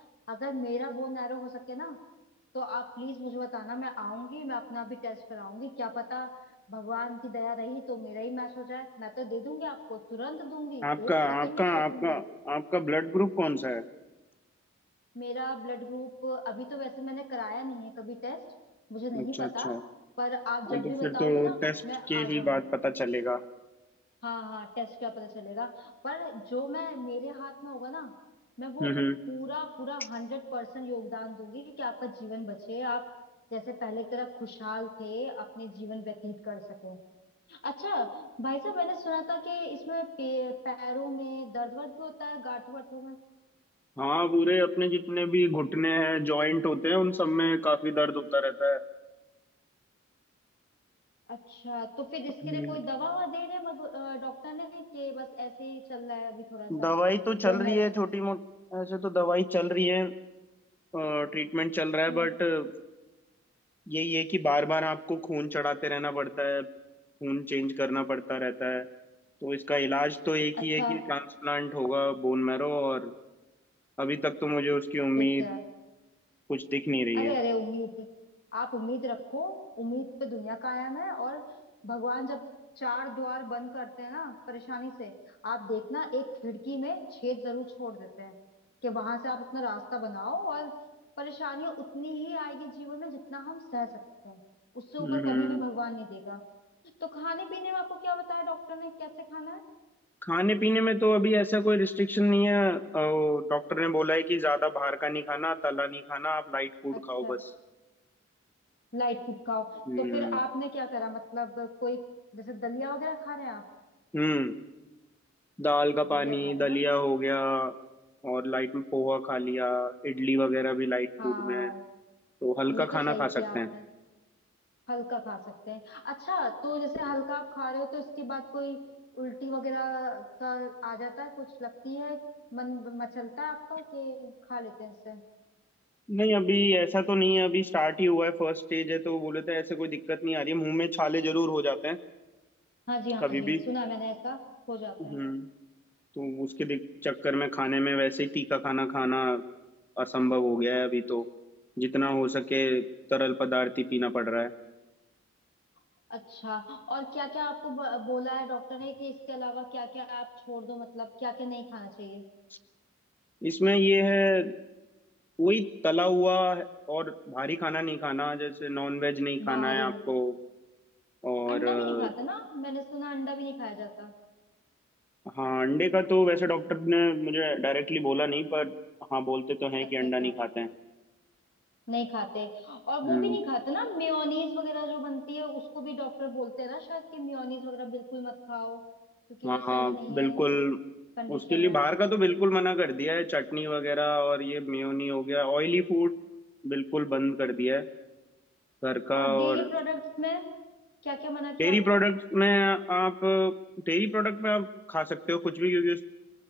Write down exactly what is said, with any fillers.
अगर मेरा bone marrow हो सके ना, तो आप प्लीज मुझे बताना, मैं आऊंगी, मैं अपना भी टेस्ट कराऊंगी, क्या पता भगवान की दया रही तो मेरा ही मैच हो जाए। मैं तो दे दूंगी आपको, तुरंत दूंगी, आपका दो सेकंड आपका में दे आपका दूंगी। आपका ब्लड ग्रुप कौन सा है? मेरा ब्लड ग्रुप अभी तो वैसे मैंने कराया नहीं है कभी टेस्ट, मुझे नहीं अच्छा पता। अच्छा। पर आप हाँ, जब तो भी फिर तो बताओगे ना, टेस्ट मैं की आ ही बात जाऊंगी। पता चलेगा। हाँ हाँ, टेस्ट क्या पता चलेगा। पर जो मैं मेरे हाथ में होगा ना, मैं वो हम्म हम्म। पूरा पूरा हंड्रेड परसेंट योगदान दूंगी कि आपका जीवन बचे, आप जैसे पहले की तरह खुशहाल थे अपने जीवन व्यतीत कर सके। अच्छा भाई साहब, मैंने सुना था कि इसमें पे, पैरों में दर्द वर्द भी होता है, गांठों वाठों में। हाँ, पूरे अपने जितने भी घुटने हैं, जॉइंट होते हैं, उन सब में काफी दर्द होता रहता है। अच्छा, तो फिर इसके लिए कोई हम्म। दवा ववा दे रहे हैं मग- अ, डॉक्टर ने, कि बस ऐसे ही चल रहा है अभी थोड़ा सा दवाई तो चल होम रही है, रेमेडी। छोटी मोटी ऐसे तो दवाई चल रही है, ट्रीटमेंट चल रहा है, हम्म। बट यही है कि बार बार आपको खून चढ़ाते रहना पड़ता है, खून चेंज करना पड़ता रहता है। तो इसका इलाज तो एक ही है अच्छा, कि ट्रांसप्लांट होगा बोन मैरो, और अभी तक तो मुझे उसकी ठीक है। उम्मीद कुछ दिख नहीं रही है। अरे अरे, उम्मीद, आप उम्मीद रखो, उम्मीद पे दुनिया कायम है। और भगवान जब चार द्वार बंद करते हैं ना परेशानी से, आप देखना एक खिड़की में छेद जरूर छोड़ देते हैं, कि वहां से आप अपना रास्ता बनाओ। और परेशानियां उतनी ही आएगी जीवन में जितना हम सह सकते हैं, उससे ऊपर कभी भी हम्म। भगवान नहीं देगा। तो खाने पीने में आपको क्या बताया डॉक्टर ने, कैसे खाना है? खाने पीने में तो अभी ऐसा कोई रिस्ट्रिक्शन नहीं है। डॉक्टर ने बोला है कि ज्यादा बाहर का नहीं खाना, तला नहीं खाना, आप लाइट फूड खाओ अच्छा, बस। लाइट फूड खाओ। तो फिर हम्म आपने क्या करा, मतलब कोई जैसे दलिया वगैरह खा रहे हैं आप? हम्म। दाल का बढ़िया पानी, बढ़िया। दलिया हो गया, और लाइट में पोहा खा लिया, इडली वगैरह भी लाइट फूड में है, हाँ, तो हल्का ये तो खाना खा सही किया सकते हैं। आपने, हल्का खा सकते हैं। अच्छा, तो जैसे हल्का आप खा रहे हो तो इसके बाद कोई उल्टी वगैरह का आ जाता है, कुछ लगती है, मन मचलता है आपका कि खा लेते हैं इससे? नहीं, अभी ऐसा तो नहीं है, अभी स्टार्ट ही हुआ है, फर्स्ट स्टेज है, तो वो बोले थे ऐसे कोई दिक्कत नहीं आ रही है, मुंह में छाले जरूर हो जाते हैं हाँ जी हाँ कभी जी, भी। सुना मैंने, ऐसा हो जाता है। हम्म। तो उसके दिक- चक्कर में खाने में वैसे ही तीखा खाना खाना असंभव हो गया है अभी तो, जितना हो सके तरल पदार्थ ही पीना पड़ रहा है। अच्छा, और क्या क्या आपको ब- बोला है डॉक्टर ने कि इसके अलावा क्या क्या आप छोड़ दो, मतलब क्या क्या नहीं खाना चाहिए? इसमें ये है, वही तला हुआ और भारी खाना नहीं खाना, जैसे नॉन वेज नहीं खाना है भारी, आपको, और अंडा भी नहीं खाते ना, मैंने सुना अंडा भी नहीं खाया जाता। हाँ, अंडे का तो वैसे डॉक्टर ने मुझे डायरेक्टली बोला नहीं, पर हाँ बोलते तो हैं कि अच्छा अंडा नहीं अच्छा, खाते हैं। नहीं खाते। और वो भी नहीं हम्म। खाते ना मेयोनीज वगैरह जो बनती है, उसको भी डॉक्टर बोलते हैं ना शायद कि मेयोनीज वगैरह बिल्कुल मत खाओ, क्योंकि हाँ वो सही हाँ, नहीं है बिल्कुल। उसके कंडीशन लिए में। बाहर का तो बिल्कुल मना कर दिया है, चटनी वगैरह और ये मेयोनी हो गया, ऑयली फूड बिल्कुल बंद कर दिया है घर का। और और डेयरी प्रोडक्ट्स में क्या क्या मना किया डेयरी आपको? प्रोडक्ट में आप डेयरी प्रोडक्ट में आप खा सकते हो कुछ भी, क्योंकि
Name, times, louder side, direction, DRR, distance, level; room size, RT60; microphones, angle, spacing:
voice 1, 0.3-2.0 2.5-6.3 6.7-11.1 11.4-12.2 15.2-18.4 18.9-19.8 20.2-22.6 24.2-28.1 28.6-28.9 29.3-33.0 33.5-37.0 37.5-43.2 51.3-56.9 57.4-57.8 62.1-62.3 70.8-71.0 75.2-75.6 77.1-78.1 78.5-82.4 82.8-88.4 88.8-90.7 91.2-93.9 94.2-94.4 94.7-96.4 97.0-99.6 106.9-107.3 108.9-112.0 112.3-113.6 116.1-116.8 121.2-121.8 122.7-123.8 124.9-128.8 129.1-132.2 132.5-135.2 142.9-144.4 144.7-145.2 156.1-162.2 169.4-170.0 171.5-174.1 180.0-180.3 181.9-188.8 189.4-190.4 191.2-191.8 199.1-200.4 201.0-202.0, left 2 dB, 50° left, 7 dB, 2.0 m, -35 dB
voice 2, 10.8-13.8 19.1-19.8 20.7-21.8 22.1-23.4 28.8-29.2 44.0-48.8 52.4-52.8 56.7-58.4 58.7-60.1 60.9-62.7 63.9-66.7 67.2-68.8 69.4-73.1 74.0-75.5 76.5-77.3 95.0-95.6 100.2-107.5 109.9-110.4 114.1-114.5 115.6-117.7 118.2-121.7 122.4-123.3 123.5-123.7 136.1-142.0 143.2-143.6 145.0-145.5 146.2-149.4 150.0-151.2 151.8-152.8 153.1-154.5 163.4-164.5 165.4-170.4 171.2-172.1 175.4-178.7 179.1-180.7 183.1-183.4 189.4-190.8 191.3-196.1 196.6-197.9 198.8-199.7 201.6-203.5 203.9-206.0, left 1 dB, 10° left, 13 dB, 1.0 m, -27 dB
24.0 x 18.5 x 8.5 m, 1.1 s
head